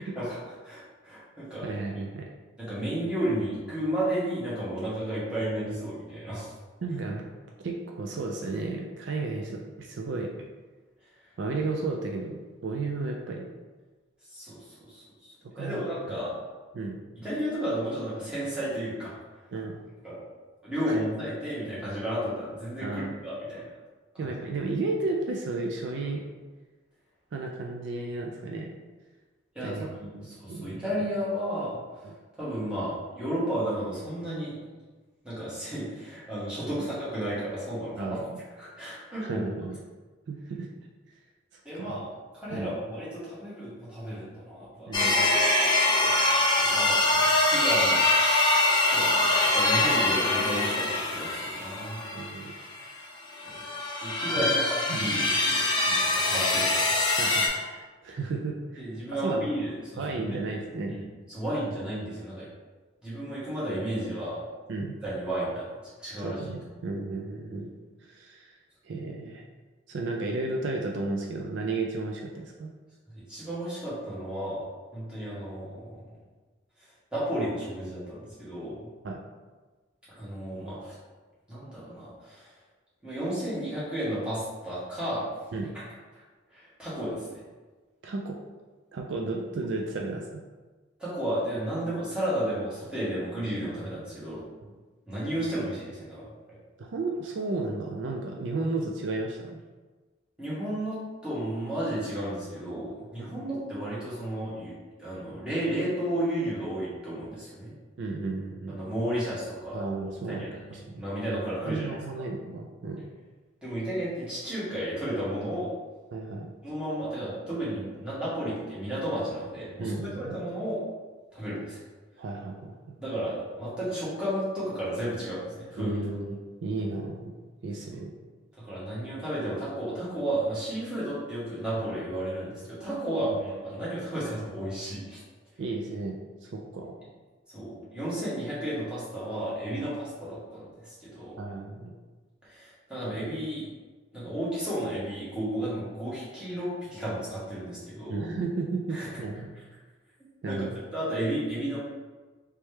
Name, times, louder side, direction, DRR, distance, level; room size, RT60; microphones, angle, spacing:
voice 1, 0.1-1.6 2.6-6.5 14.3-16.4 17.2-19.2 20.0-20.2 20.6-23.6 24.2-24.3 29.5-29.9 30.2-31.8 32.4-34.8 35.2-38.2 38.6-39.5 41.6-42.1 42.4-45.1 46.0-52.0 53.4-53.6 54.0-56.9 58.8-60.5 60.9-61.0 61.3-62.5 63.0-64.4 65.0-66.4 73.1-74.6 74.9-76.0 77.1-78.9 80.1-80.9 81.5-82.5 83.0-85.3 85.7-85.8 86.5-87.4 91.0-94.4 95.1-96.3 100.4-107.7 108.7-109.8 110.3-110.5 111.0-112.2 113.6-115.7 116.6-120.8 121.3-121.8 123.0-126.0 128.6-135.2 137.5-141.4 142.5-143.6 144.1-148.1 148.9-149.1 150.5-150.6 150.9-151.8, right 1 dB, 5° right, -10 dB, 1.3 m, -33 dB
voice 2, 1.6-2.3 6.8-7.2 7.6-10.3 11.4-13.5 15.5-15.8 16.7-17.0 19.5-19.8 20.9-21.0 22.8-23.1 24.2-26.2 27.3-28.7 29.6-30.9 32.0-32.1 36.8-36.9 37.9-38.4 39.2-39.8 40.3-40.7 41.7-42.0 42.5-42.7 44.9-45.5 51.8-52.5 54.4-54.5 54.9-55.1 57.2-58.9 59.2-59.5 60.0-60.9 64.7-64.9 66.2-67.7 68.0-68.5 68.8-69.4 69.9-72.7 79.0-79.2 85.5-85.7 88.0-88.4 88.9-90.2 94.6-94.8 96.8-99.6 103.2-103.5 108.0-108.8 109.7-111.0 111.6-113.1 116.1-116.5 119.8-120.3 122.2-122.8 125.8-127.3 127.6-128.1 135.6-137.0 139.8-139.9 141.4-141.9 148.1-149.5 150.4-150.8, right 3 dB, 60° right, 1 dB, 0.4 m, -33 dB
sound 1, 44.9-52.9 53.3-57.5, left 2 dB, 20° left, 0.5 m, -24 dB
3.3 x 3.1 x 3.2 m, 1.3 s
head